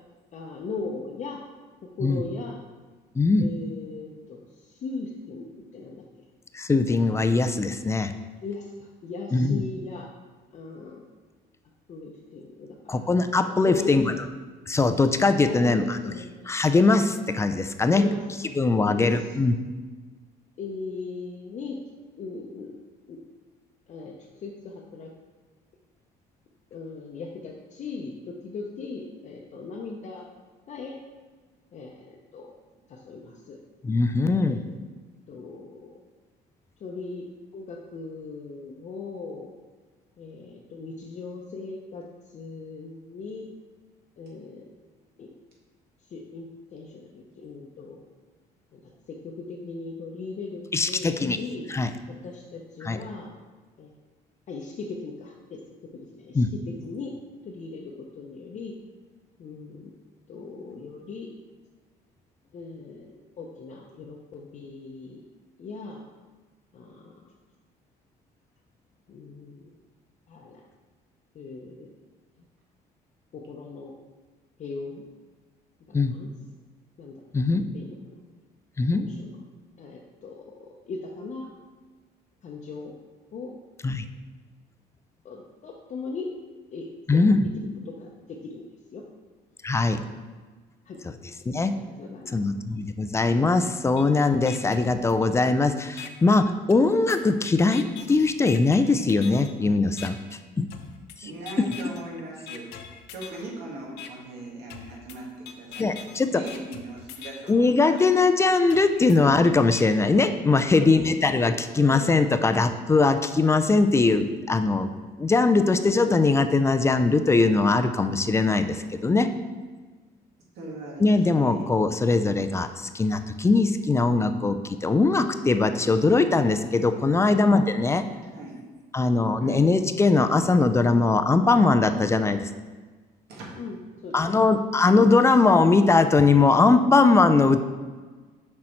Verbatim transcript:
あ脳や心や、うん、えーとスーティングってなんだっけ？スーティングは癒すですね。癒す癒しや、うん、アップリフティングだから。ここのアップリフティングはそうどっちかっていうとね、あの励ますって感じですかね。気分を上げる。うん。えー、に、うん、直接働く、うん、役立ち、時々、えー、と涙が、えー、と誘います。うんうん。調理音楽を、えー、と日常生活に、えーインテンショナルと積極的に取り入れる意識的に、はい、私たちは、はいえー、意識的にか積極的に意識的に取り入れることにより、うん、とより、うん、大きな喜びやあ、うんあえー、心の平穏うん、なんだ、うん、うん、えっと豊かな感情を、はい、とともに生きることができるんですよ。はい、はい、そうですね。その通りでございます。そうなんです。ありがとうございます。まあ音楽嫌いっていう人はいないですよね、ユミノさん。いないと思います。特にこのね、ちょっと苦手なジャンルっていうのはあるかもしれないね。まあ、ヘビーメタルは聴きませんとかラップは聴きませんっていうあのジャンルとしてちょっと苦手なジャンルというのはあるかもしれないですけどね。ね、でもこうそれぞれが好きな時に好きな音楽を聴いて、音楽って言えば私驚いたんですけど、この間までねあの エヌエイチケー の朝のドラマはアンパンマンだったじゃないですか。あの、あのドラマを見た後にもアンパンマンの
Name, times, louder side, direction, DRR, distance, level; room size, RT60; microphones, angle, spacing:
voice 1, 0.3-1.4 2.0-2.6 3.4-6.0 8.4-10.1 10.5-11.0 11.9-13.1 13.5-14.0 15.4-16.3 17.9-18.2 18.6-19.3 20.6-21.8 22.2-22.7 23.1-23.2 23.9-24.2 24.4-25.1 26.7-30.3 30.7-30.9 31.7-32.5 32.9-33.6 34.4-34.6 35.3-35.9 36.8-37.2 37.5-39.5 40.2-42.0 42.3-43.4 44.2-44.6 45.2-45.3 46.1-48.0 48.7-48.8 49.1-50.6 50.9-51.7 52.1-53.3 53.8-53.9 54.5-55.6 56.1-57.1 57.4-58.7 59.4-59.9 60.3-61.3 62.5-65.2 65.6-66.0 66.7-67.1 69.1-69.7 70.3-70.6 71.3-71.9 73.3-73.9 74.6-75.0 75.9-76.3 77.0-77.2 77.7-78.2 78.8-79.4 79.8-81.5 82.4-82.9 83.3-83.5 85.2-86.3 86.7-86.9 87.1-87.2 87.9-88.7 88.9-89.0 90.9-91.0 91.8-92.6 133.6-134.5, left 4 dB, 45° left, -2 dB, 0.7 m, -38 dB
voice 2, 6.5-8.1 9.3-9.6 12.9-14.1 14.7-16.0 16.5-18.0 18.6-19.6 33.8-34.6 50.7-51.4 51.7-51.9 52.8-53.0 56.3-56.5 75.9-76.1 77.3-77.6 78.8-79.1 83.8-84.1 87.1-87.5 89.6-90.0 91.5-91.7 92.3-100.2 100.6-100.7 105.8-106.3 107.5-114.9 115.2-119.3 121.0-128.0 128.9-132.5 134.1-137.6, left 3 dB, 15° left, 8 dB, 0.4 m, -21 dB
sound 1, 94.0-94.1 94.5-95.5 96.0-96.1 96.7-99.5 100.0-100.1 100.7-101.2 101.5-102.0 102.5-103.5 104.0-104.1 104.7-107.5 108.0-108.1 108.7-109.8, left 8 dB, 85° left, 0.6 m, -42 dB
voice 3, 101.2-102.7 103.1-105.9 106.2-108.0 111.8-112.2 120.6-121.8 128.3-128.6 129.4-129.6 133.3-133.5 134.7-135.3, right 2 dB, 75° right, -3 dB, 1.9 m, -39 dB
6.3 x 4.3 x 4.4 m, 1.4 s
cardioid pair, 110°, 17 cm